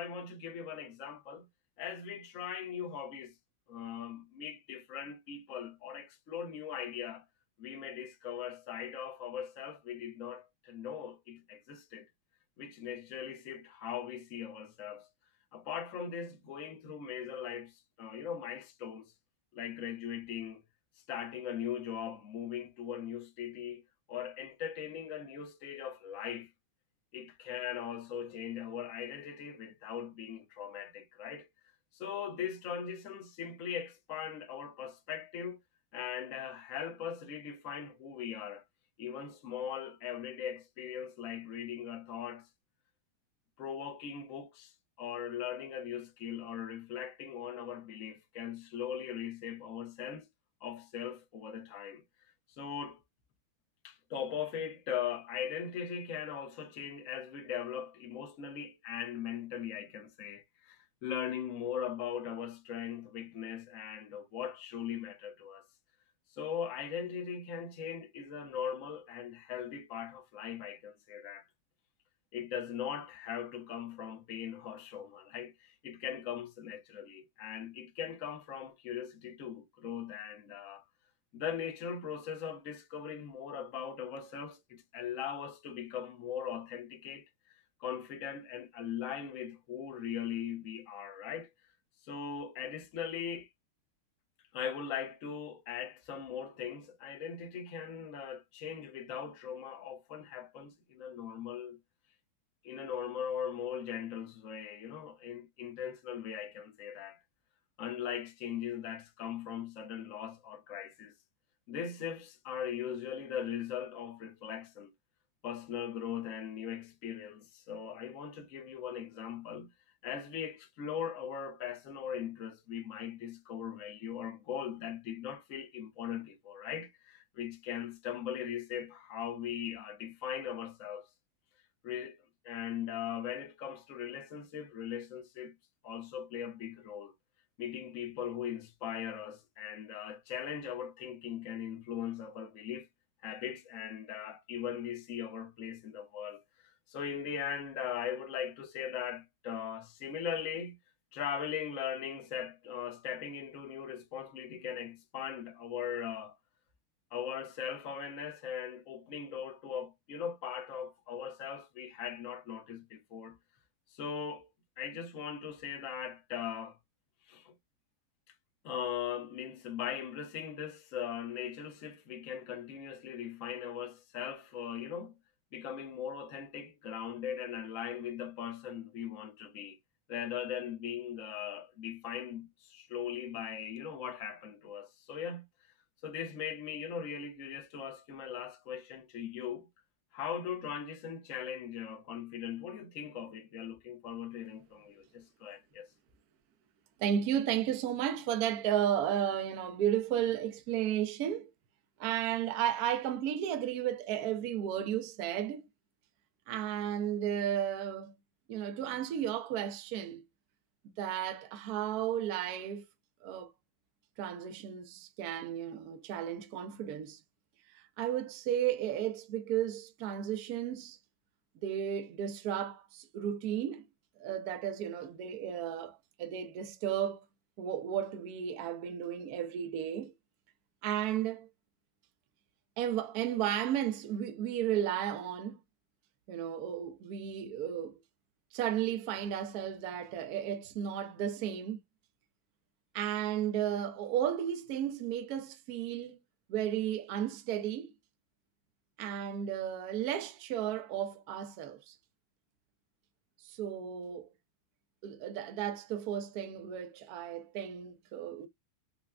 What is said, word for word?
I want to give you one example. As we try new hobbies, um, meet different people, or explore new idea, we may discover side of ourselves we did not know it existed, which naturally shift how we see ourselves. Apart from this, going through major life, uh, you know, milestones like graduating, starting a new job, moving to a new city, or entertaining a new stage of life, it can also change our identity without being traumatic, right? So this transition simply expand our perspective and uh, help us redefine who we are. Even small everyday experience like reading our thoughts, provoking books, or learning a new skill, or reflecting on our belief can slowly reshape our sense of self over the time. So top of it, uh, identity can also change as we developed emotionally and mentally, I can say, learning more about our strength, weakness, and what truly matter to us. So identity can change is a normal and healthy part of life, I can say that. It does not have to come from pain or trauma, right? It can come naturally, and it can come from curiosity too, growth, and uh, the natural process of discovering more about ourselves. It allow us to become more authenticate, confident, and aligned with who really we are, right? So additionally, I would like to add some more things. Identity can uh, change without trauma often happens in a normal in a normal or more gentle way, you know, in intentional way, I can say that. Unlike changes that come from sudden loss or crisis, these shifts are usually the result of reflection, personal growth, and new experience. So I want to give you one example. As we explore our passion or interest, we might discover value or goal that did not feel important before, right? Which can stumbly reshape how we uh, define ourselves. Re- and uh, when it comes to relationship, relationships also play a big role. Meeting people who inspire us and uh, challenge our thinking can influence our belief, habits, and uh, even we see our place in the world. So in the end, uh, I would like to say that uh, similarly, traveling, learning, step, uh, stepping into new responsibility can expand our uh, our self awareness and opening door to a you know part of ourselves we had not noticed before. So I just want to say that uh, uh, means by embracing this uh, natural shift we can continuously refine ourselves, uh, you know becoming more authentic, grounded, and aligned with the person we want to be, rather than being uh, defined slowly by you know what happened to us. So yeah, so this made me, you know, really curious to ask you my last question to you. How do transition challenge uh, confidence? What do you think of it? We are looking forward to hearing from you. Just go ahead. Yes. Thank you. Thank you so much for that, uh, uh, you know, beautiful explanation. And I, I completely agree with e- every word you said. And, uh, you know, to answer your question, that how life uh, transitions can, you know, challenge confidence, I would say i- it's because transitions, they disrupt routine. Uh, that is, you know, they uh, they disturb w- what we have been doing every day, and env- environments we, we rely on. You know, we uh, suddenly find ourselves that uh, i- it's not the same, and uh, all these things make us feel very unsteady and uh, less sure of ourselves. So uh, tha- that's the first thing which I think uh,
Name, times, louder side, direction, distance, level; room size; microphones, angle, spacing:
voice 1, 0.0-1.5 1.8-3.3 3.7-7.2 7.6-12.1 12.6-15.1 15.5-19.1 19.5-20.6 21.1-23.8 24.1-26.5 27.1-31.5 31.9-35.6 35.9-38.6 39.0-42.5 43.6-50.3 50.6-52.0 52.6-53.0 53.8-65.7 66.3-71.5 72.3-80.8 81.3-91.5 92.0-93.5 94.5-101.8 102.6-107.2 107.8-111.1 111.7-114.9 115.4-119.7 120.0-131.1 131.8-135.5 135.8-137.1 137.6-142.9 143.2-150.8 151.1-156.4 157.1-163.4 163.9-164.5 164.8-166.8 167.3-167.5 168.6-175.2 175.5-179.8 180.1-185.5 186.0-189.7 190.1-195.9, left 8 dB, 55° left, 0.9 m, -40 dB
voice 2, 197.0-201.5 202.0-205.7 206.5-208.1 208.5-210.2 211.0-212.8 213.2-213.5 214.2-217.2 217.7-221.0 221.6-223.8 224.2-227.2 227.6-230.1 230.8-231.5 232.8-235.6 236.3-238.0 238.5-241.8 242.9-246.2 246.5-247.9 249.0-252.0 253.4-254.3 255.0-258.5, right 10 dB, 80° right, 0.8 m, -34 dB
5.6 x 2.2 x 2.3 m
omnidirectional pair, 2.4 m